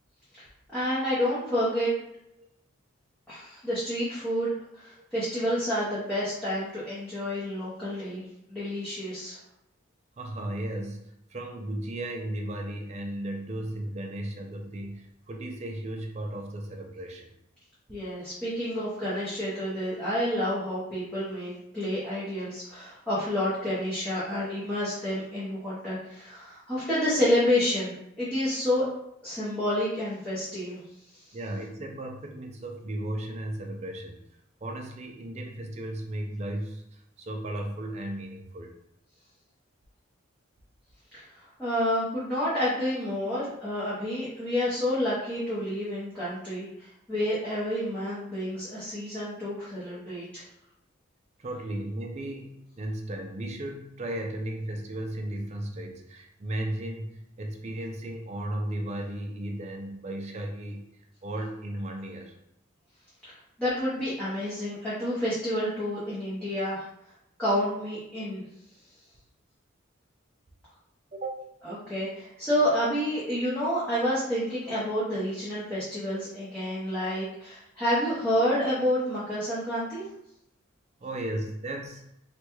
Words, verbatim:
And I don't forget the street food. Festivals are the best time to enjoy local deli- delicious. Haha, yes. From Gujia in Diwali and Laddus in Ganesh Chaturthi, food is a huge part of the celebration. Yeah, speaking of Ganesh Chaturthi, I love how people make clay idols of Lord Ganesha and immerse them in water. After the celebration, it is so symbolic and festive. Yeah, it's a perfect mix of devotion and celebration. Honestly, Indian festivals make life so colorful and meaningful. Uh, could not agree more, uh, Abhi. We are so lucky to live in country where every month brings a season to celebrate. Totally. Maybe next time we should try attending festivals in different states. Imagine experiencing Onam, Diwali, Eid, and Baishakhi all in one year. That would be amazing. A two festival tour in India. Count me in. Okay. So, Abhi, you know, I was thinking about the regional festivals again. Like, have you heard about Makar Sankranti? Oh yes, that's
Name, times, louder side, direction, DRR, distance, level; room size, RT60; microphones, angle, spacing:
voice 1, 0.7-1.9 3.3-4.5 4.8-8.2 8.5-9.4 17.9-28.9 29.2-30.8 31.1-31.3 41.1-50.4 63.2-63.3 63.6-66.8 67.4-68.4 71.6-80.1, equal, 5° left, -12 dB, 0.7 m, -29 dB
voice 2, 10.2-17.3 31.3-34.2 34.6-38.7 51.4-60.8 61.2-62.3 71.1-71.5 81.0-82.0, right 1 dB, 35° right, 2 dB, 0.4 m, -35 dB
3.2 x 2.2 x 3.0 m, 0.80 s
head